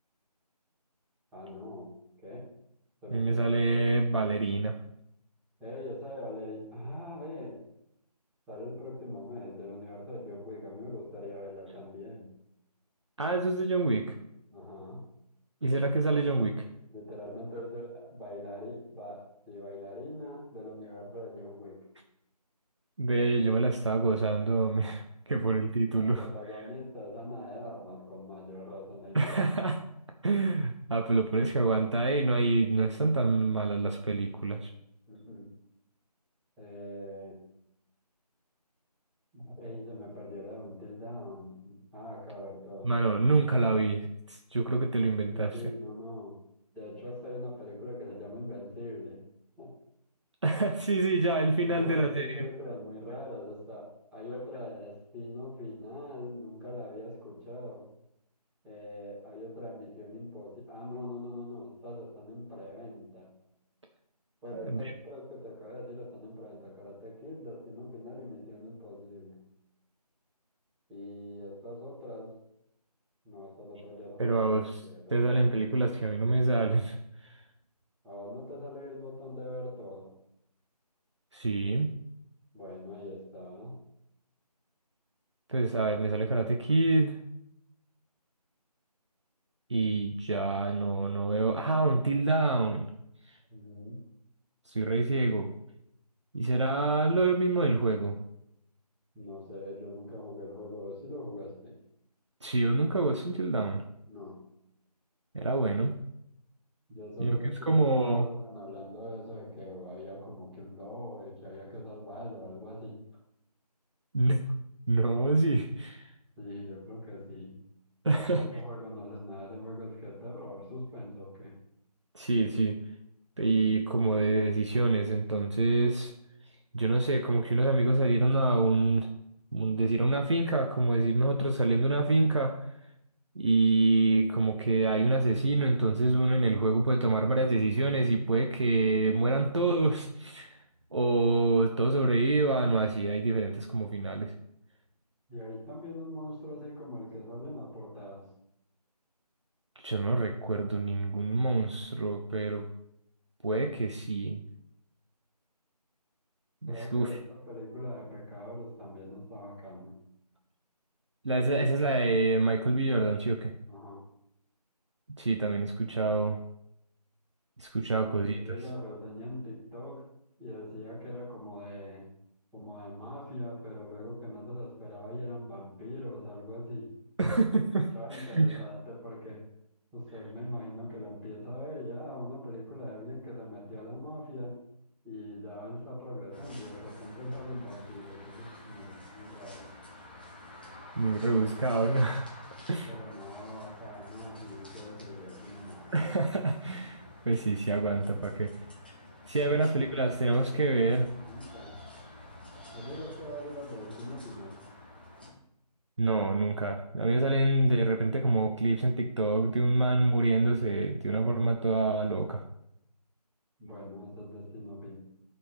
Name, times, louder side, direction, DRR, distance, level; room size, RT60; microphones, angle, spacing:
voice 1, 1.3-1.9 2.2-2.5 3.0-3.6 5.6-7.6 8.5-12.3 14.5-15.0 16.9-21.9 25.3-25.5 25.9-29.6 35.1-35.5 36.6-37.4 39.3-43.0 45.2-46.4 46.7-49.2 49.6-49.7 51.6-57.9 58.6-63.3 64.4-69.4 70.9-72.3 73.2-74.5 74.8-75.2 78.0-80.1 82.5-83.7 93.5-94.0 99.1-101.7 104.1-104.4 106.9-113.0 116.4-117.5 118.0-121.5 145.3-148.3 156.7-159.9 163.7-164.0 167.8-170.0 170.4-172.1 172.5-176.9 177.9-179.4 179.9-184.6 185.0-189.7 192.8-196.0 199.4-199.6 200.0-201.8 202.7-204.6 213.6-215.0, left 1 dB, 5° right, -13 dB, 1.9 m, -42 dB
voice 2, 3.1-4.7 13.2-14.0 15.6-16.5 23.0-26.3 29.1-29.8 30.2-34.7 42.8-45.5 50.4-52.5 64.5-64.8 74.2-74.8 75.1-77.0 81.3-81.9 85.5-87.2 89.7-92.8 94.7-95.5 96.3-98.1 102.4-103.8 105.3-106.0 107.2-108.3 114.1-114.4 114.9-116.0 118.0-118.5 122.1-122.8 123.4-126.1 126.7-129.1 129.5-132.5 133.4-140.5 140.9-144.3 149.8-152.6 153.4-154.4 156.6-157.1 161.2-163.5 165.2-166.4 167.6-168.4 177.2-177.9 178.3-178.6 191.0-192.2 192.7-192.9 195.9-198.5 199.3-201.1 206.0-212.4, right 2 dB, 45° right, 3 dB, 0.8 m, -26 dB
sound 1, 186.3-205.3, left 1 dB, 15° left, 0.6 m, -50 dB
10.0 x 4.3 x 5.5 m, 0.76 s
figure-of-eight pair, 165°, 21 cm